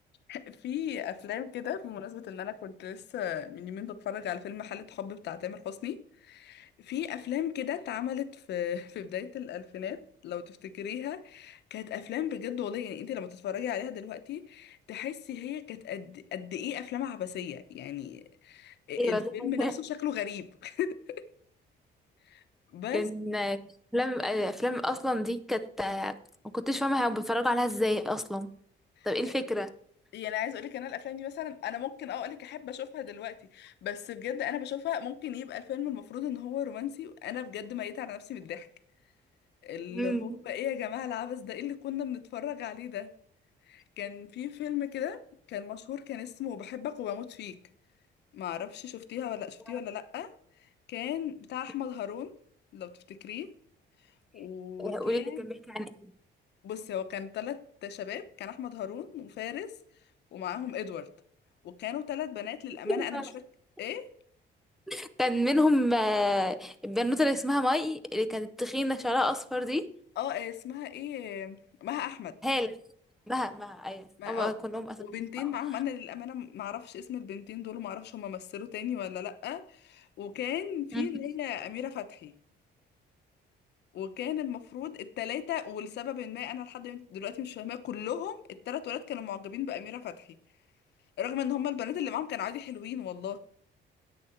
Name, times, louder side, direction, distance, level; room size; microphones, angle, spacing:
voice 1, 0.3-21.3 22.3-22.4 22.7-23.1 29.0-29.1 30.1-38.7 39.6-43.1 43.7-45.2 45.5-47.6 48.3-50.3 50.9-52.3 52.7-53.5 54.3-55.4 56.6-59.8 60.3-61.1 61.6-63.3 63.8-64.1 70.2-72.3 74.2-74.5 75.0-82.3 83.9-90.3 91.2-93.4, left 10 dB, 65° left, 0.9 m, -36 dB
voice 2, 19.0-19.7 22.9-23.6 23.9-26.2 26.5-28.5 29.1-29.7 39.9-40.2 49.7-49.8 54.8-56.1 62.9-63.2 64.9-69.9 72.4-72.7 73.3-75.5 80.9-81.1, left 1 dB, ahead, 0.5 m, -29 dB
10.5 x 8.8 x 4.4 m
cardioid pair, 165°, 19 cm